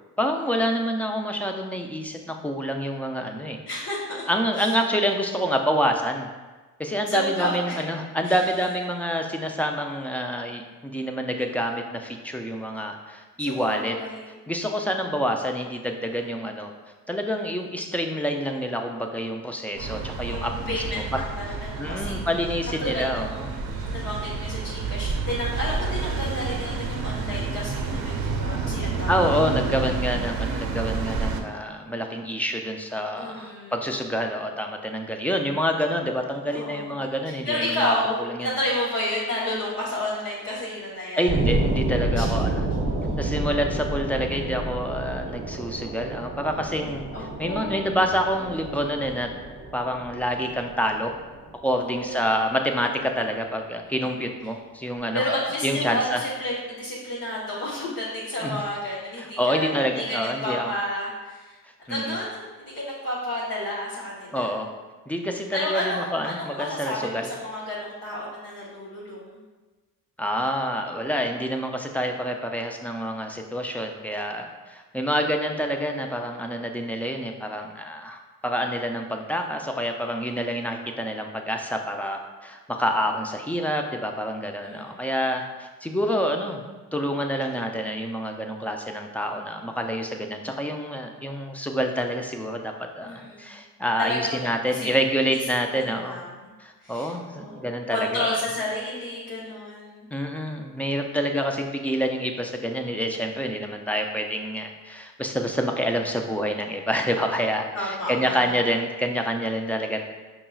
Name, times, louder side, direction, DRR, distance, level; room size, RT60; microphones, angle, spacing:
voice 1, 0.2-3.6 4.1-6.3 6.8-14.0 14.5-16.7 17.1-21.2 21.5-23.5 29.1-38.5 41.2-42.7 43.2-49.3 49.7-51.1 51.6-55.3 55.6-56.3 58.4-58.6 59.2-60.8 61.9-62.2 64.3-64.7 65.1-67.3 70.2-86.6 86.9-96.2 96.6-98.4 100.1-110.1, equal, 5° left, 3 dB, 0.4 m, -27 dB
voice 2, 3.7-4.2 7.0-7.8 8.2-8.4 13.4-14.2 20.3-22.1 22.8-29.1 29.4-30.0 33.2-33.7 36.5-36.9 37.3-41.3 42.2-42.4 47.1-47.9 51.8-52.2 55.1-59.7 59.9-61.5 61.9-64.5 65.5-69.4 84.6-85.1 93.0-93.5 94.0-94.4 94.7-94.9 95.3-95.4 95.7-96.5 96.8-97.6 97.9-100.1 107.7-108.5, left 1 dB, 65° left, -9 dB, 1.1 m, -31 dB
sound 1, 19.8-31.4, right 4 dB, 75° right, 0.6 m, -29 dB
sound 2, 41.3-52.0, right 2 dB, 30° right, 0.7 m, -29 dB
5.3 x 3.0 x 2.3 m, 1.3 s
cardioid pair, 70°, 38 cm